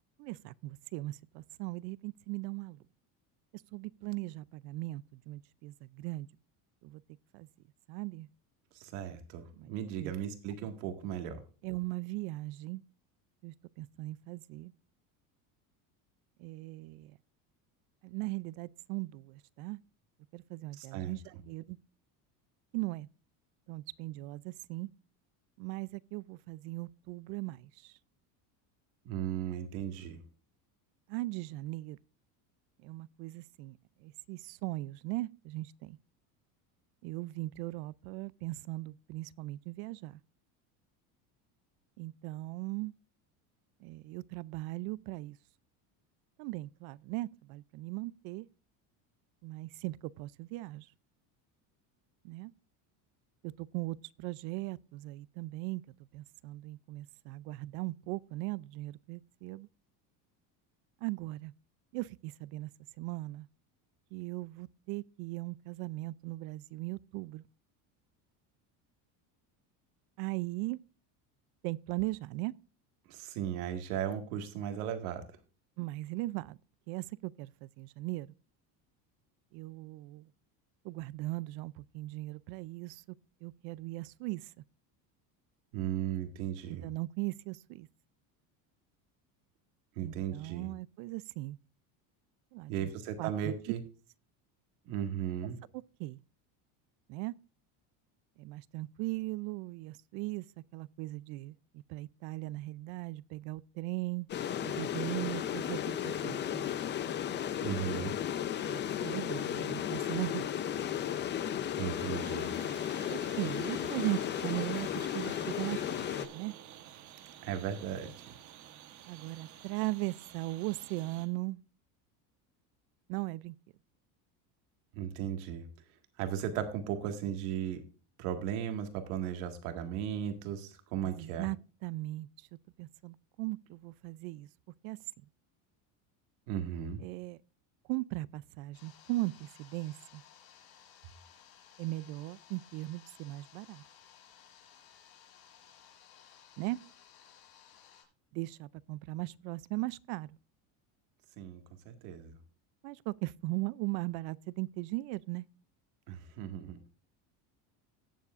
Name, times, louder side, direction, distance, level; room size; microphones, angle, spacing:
voice 1, 0.2-2.8 3.5-6.3 6.8-7.0 7.3-7.5 7.9-8.3 9.5-9.7 10.0-10.1 11.6-12.8 13.4-14.7 16.4-17.2 18.0-19.8 20.3-21.8 22.7-23.1 23.7-24.9 25.6-28.0 31.1-32.0 32.8-36.0 37.0-40.2 42.0-42.9 43.8-45.4 46.4-48.5 49.4-50.9 52.2-52.5 53.4-55.8 56.1-59.7 61.0-61.5 61.9-62.7 63.0-63.5 64.1-67.4 70.2-70.8 71.6-72.5 75.8-76.6 76.9-78.3 79.5-80.3 80.8-83.0 83.4-84.5 86.7-87.9 90.0-91.6 92.5-92.9 93.2-93.5 95.7-96.2 97.1-97.3 98.4-100.4 100.7-104.3 104.6-106.7 108.6-110.5 113.1-116.5 119.1-121.6 123.1-123.5 131.0-131.6 131.8-132.5 132.8-134.5 134.8-135.0 137.0-137.4 137.9-140.2 141.8-143.8 146.6-146.8 148.3-150.3 152.8-155.5, right 20 dB, 60° right, 0.5 m, -38 dB
voice 2, 8.8-11.4 20.8-21.1 29.1-30.2 73.1-75.3 85.7-86.9 90.0-90.7 92.7-93.8 94.9-95.6 107.6-108.2 111.8-112.5 117.4-118.3 124.9-125.7 126.2-127.9 128.2-131.5 136.5-137.0 151.4-152.4 156.1-156.8, right 9 dB, 80° right, 1.9 m, -36 dB
sound 1, 104.3-116.3, left 10 dB, 25° left, 0.6 m, -34 dB
sound 2, 112.1-121.3, right 11 dB, 40° right, 1.2 m, -52 dB
sound 3, 138.7-148.0, left 8 dB, 55° left, 4.8 m, -59 dB
17.5 x 7.2 x 2.5 m
cardioid pair, 160°, 43 cm